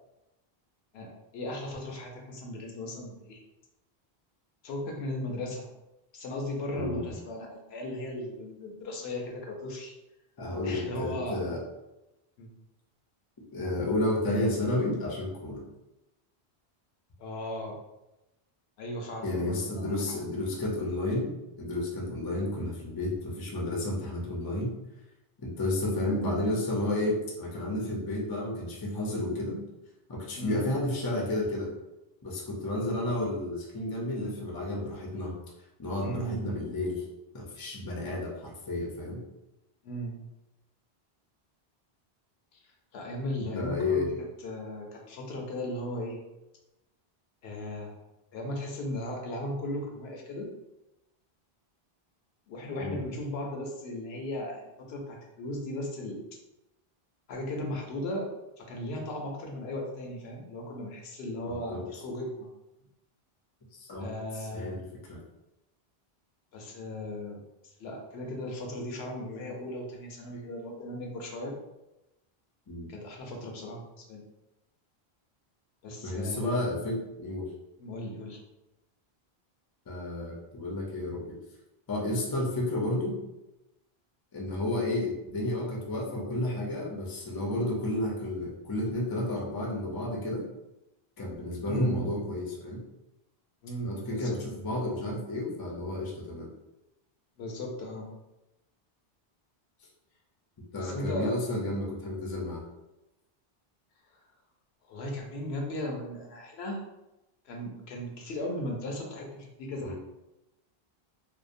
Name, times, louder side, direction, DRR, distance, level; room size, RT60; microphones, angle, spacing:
voice 1, 0.9-3.4 4.6-5.7 6.1-9.9 10.6-11.4 12.4-12.5 17.2-17.8 18.8-20.0 30.3-30.6 36.0-36.5 39.8-40.2 42.5-42.6 42.9-44.0 44.4-46.2 47.4-47.9 48.3-50.5 52.5-56.2 57.3-58.3 58.6-62.5 64.0-64.8 66.5-67.4 67.8-71.5 72.9-74.2 75.8-76.7 77.8-78.4 91.6-92.1 93.6-94.4 97.4-98.1 100.8-101.4 104.9-106.8 107.4-109.9, left 1 dB, 80° left, 1 dB, 0.8 m, -37 dB
voice 2, 10.4-11.6 13.5-15.6 19.2-21.3 21.6-24.7 25.4-29.6 30.1-31.7 32.2-35.3 35.8-37.1 37.3-39.2 43.4-44.1 52.8-53.0 61.5-61.8 63.7-64.1 64.3-65.2 72.7-72.9 76.0-77.5 79.9-81.3 81.9-83.2 84.3-90.4 91.2-92.8 93.8-96.5 100.7-102.6 109.8-109.9, left 1 dB, 35° left, -2 dB, 0.4 m, -31 dB
2.7 x 2.0 x 2.5 m, 0.96 s
omnidirectional pair, 1.0 m